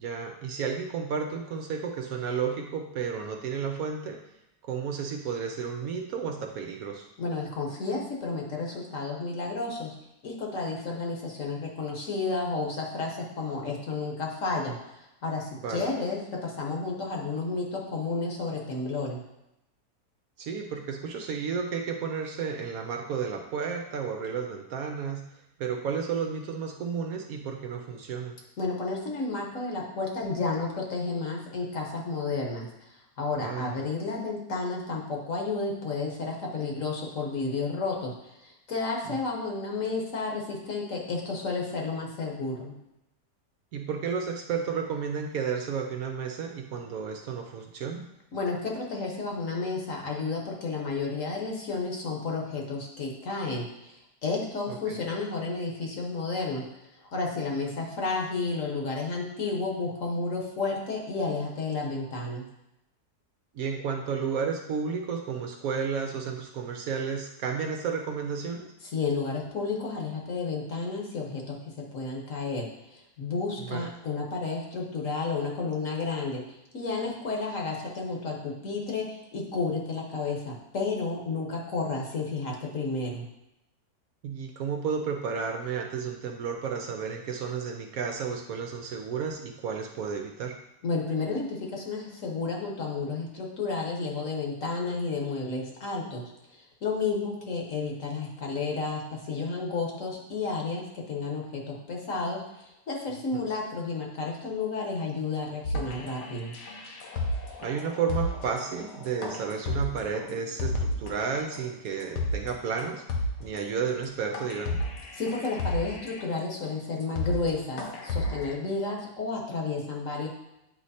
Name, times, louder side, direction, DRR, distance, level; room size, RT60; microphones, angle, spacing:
voice 1, 0.0-4.2 4.6-7.1 15.6-15.9 20.4-25.3 25.6-28.4 33.4-33.7 43.7-48.1 54.7-55.0 63.5-68.7 73.6-73.9 84.2-90.6 103.3-103.4 107.6-113.0 113.4-114.8, right 6 dB, 70° right, 4 dB, 1.0 m, -32 dB
voice 2, 7.2-9.9 10.2-14.7 15.2-19.2 28.6-32.7 33.2-42.7 48.3-56.7 57.1-62.4 68.9-71.6 71.9-72.6 72.9-83.2 90.8-96.2 96.5-106.5 115.1-120.3, left 3 dB, 55° left, -1 dB, 1.3 m, -31 dB
sound 1, 105.6-111.1 111.5-111.6 112.0-112.5 112.8-112.9 113.1-113.6 114.0-114.1 114.3-116.2 116.6-116.7 117.0-117.5 117.8-118.5, left 1 dB, 80° left, 1.5 m, -32 dB
8.7 x 3.1 x 4.1 m, 0.88 s
omnidirectional pair, 1.8 m